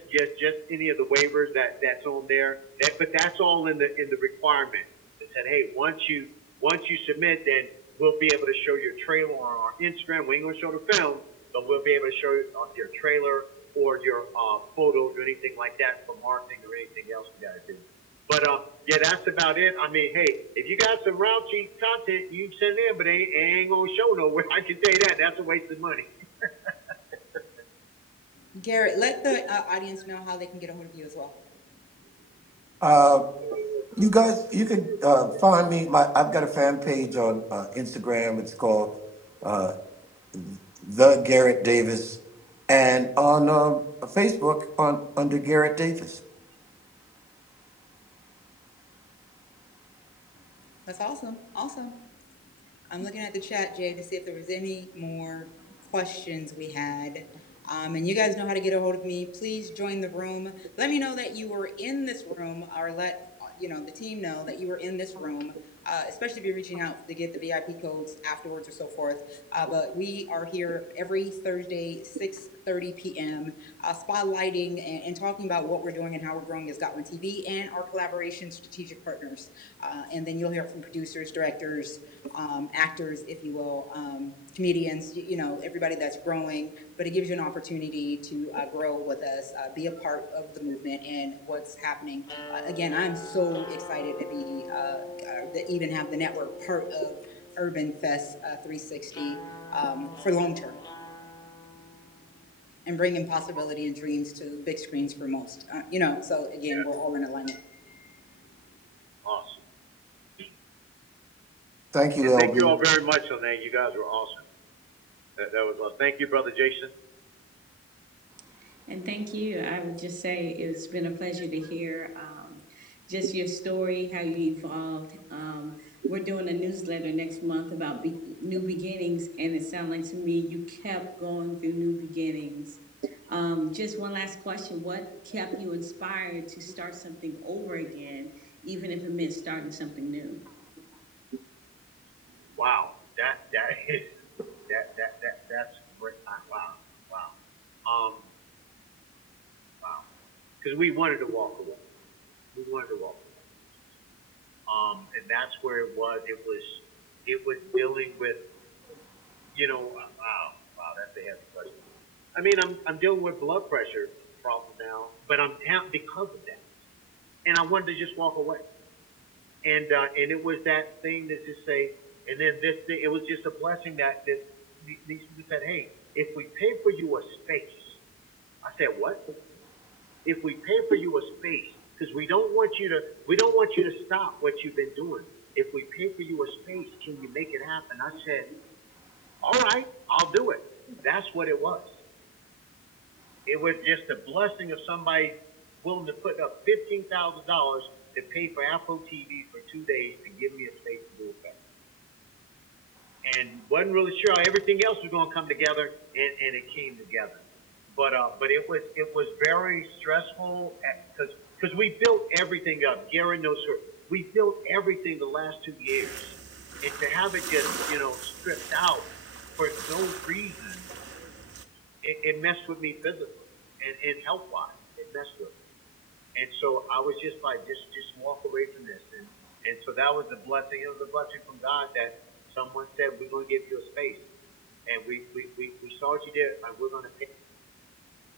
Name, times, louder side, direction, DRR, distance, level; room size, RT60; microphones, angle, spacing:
voice 1, 0.0-4.8 5.3-6.3 6.6-7.7 8.0-11.2 11.5-13.4 13.8-17.8 18.3-18.6 18.9-26.1 26.4-26.7 33.4-33.8 34.6-35.0 103.6-103.7 106.7-106.8 109.2-109.6 110.4-110.5 112.4-114.4 115.4-116.9 142.6-142.9 143.2-144.0 144.7-145.7 146.0-146.8 147.1-147.3 147.8-148.1 149.8-150.0 150.6-151.8 152.6-153.1 154.7-156.8 157.3-158.4 159.6-160.5 160.8-161.6 162.3-164.1 164.4-166.6 167.4-168.6 169.6-171.9 172.3-174.4 174.9-175.2 175.5-175.9 176.2-177.2 177.5-177.6 178.6-179.2 180.3-181.7 182.0-185.2 185.6-188.5 189.4-190.6 191.0-191.8 193.5-195.3 195.8-197.9 198.2-201.5 203.2-207.3 208.0-211.3 211.6-213.8 214.1-216.3 216.8-219.0 219.6-220.8 222.0-223.2 223.8-224.7 225.1-225.5 226.3-229.3 229.6-232.1 232.6-234.2 234.9-237.2, right 7 dB, 90° right, 16 dB, 0.4 m, -27 dB
voice 2, 28.5-31.3 50.9-52.0 52.9-55.5 55.8-63.1 63.4-65.5 65.8-86.7 87.0-97.2 97.5-99.4 99.7-100.8 102.9-108.2, left 3 dB, 50° left, 9 dB, 0.8 m, -31 dB
voice 3, 32.8-33.2 34.0-38.9 39.4-39.7 40.3-40.6 40.8-42.2 42.7-46.2 55.4-55.5 111.9-112.7 188.1-188.2, right 1 dB, 15° right, 8 dB, 0.7 m, -22 dB
sound 1, 92.2-102.5, left 1 dB, 20° left, 0.7 m, -42 dB
voice 4, 118.6-132.6 133.3-138.3 138.6-140.4, right 1 dB, 50° right, 4 dB, 1.4 m, -32 dB
sound 2, 215.9-221.6, right 7 dB, 70° right, 0.7 m, -39 dB
18.5 x 13.0 x 2.2 m, 0.92 s
head